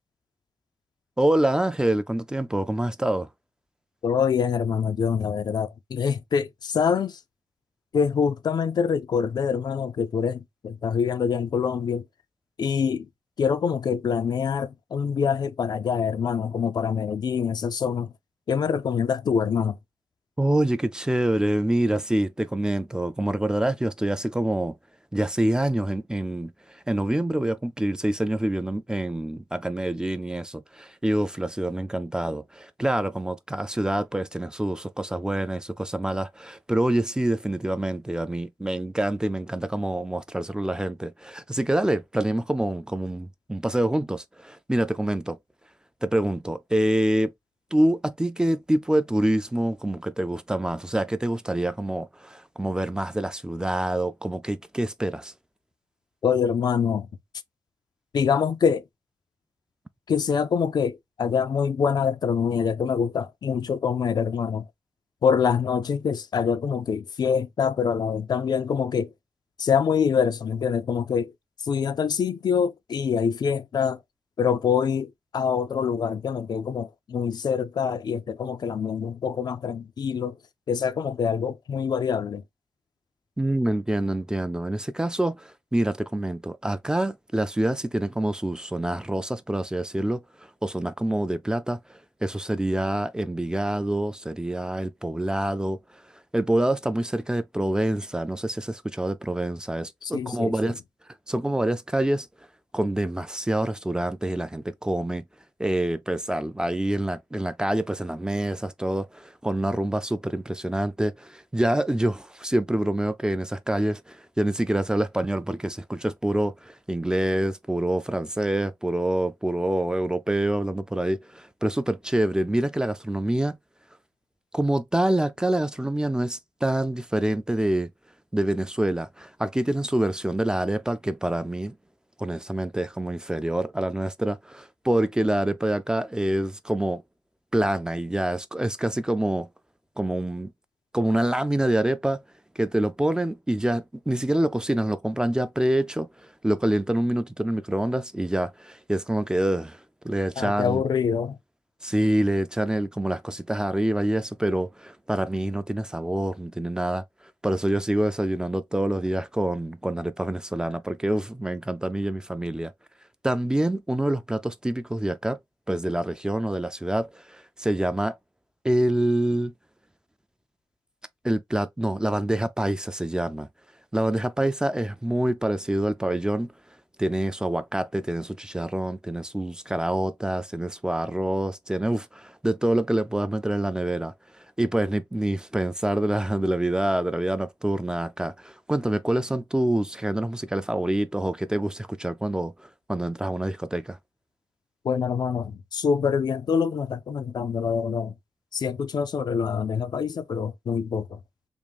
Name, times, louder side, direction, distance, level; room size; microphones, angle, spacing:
voice 1, 1.2-3.3 20.4-24.8 25.1-45.4 46.0-47.3 47.7-55.3 83.4-95.8 96.3-100.7 101.3-102.3 102.7-105.2 105.6-123.6 124.5-127.9 128.3-131.7 132.2-137.0 137.5-139.5 140.0-140.5 140.9-142.2 142.6-146.1 146.4-150.8 151.8-157.0 157.4-162.7 163.2-165.4 165.7-168.1 168.6-169.5 171.2-173.5 173.9-176.5 177.0-194.0, right 1 dB, 10° right, 0.4 m, -26 dB
voice 2, 4.0-7.2 7.9-12.1 12.6-13.1 13.4-18.1 18.5-19.8 56.2-57.1 58.1-58.8 60.1-64.7 65.2-69.1 69.6-71.3 71.6-74.0 74.4-80.4 80.7-82.4 100.0-100.7 150.4-151.4 194.8-198.1 198.5-201.2, left 6 dB, 65° left, 0.4 m, -25 dB
3.6 x 2.5 x 3.4 m
wide cardioid pair, 105°, 8 cm